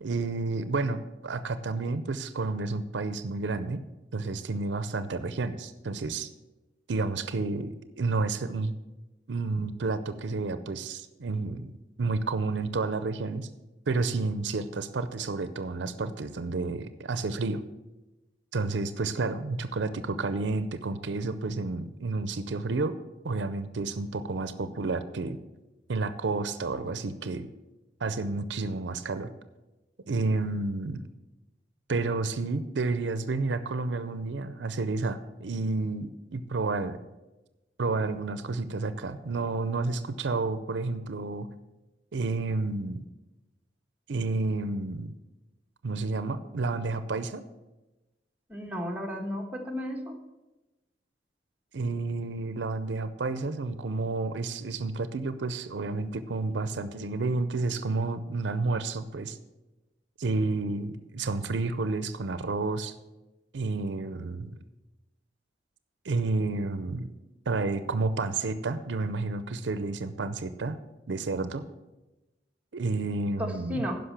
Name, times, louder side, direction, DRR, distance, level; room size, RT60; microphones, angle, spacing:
voice 1, 0.0-3.8 4.1-6.3 6.9-8.7 9.3-11.7 12.0-13.5 13.9-17.6 18.5-22.9 23.2-25.4 25.9-27.5 28.0-29.3 30.1-31.0 31.9-37.0 37.8-41.5 42.1-43.1 44.1-45.1 45.8-47.4 51.7-59.4 60.2-62.9 63.5-64.6 66.0-67.1 67.5-70.8 71.1-71.6 72.7-73.9, right 3 dB, 90° right, 11 dB, 0.6 m, -30 dB
voice 2, 48.5-50.2 73.4-74.0, equal, 10° right, 0 dB, 1.2 m, -33 dB
11.5 x 5.3 x 6.6 m, 1.0 s
head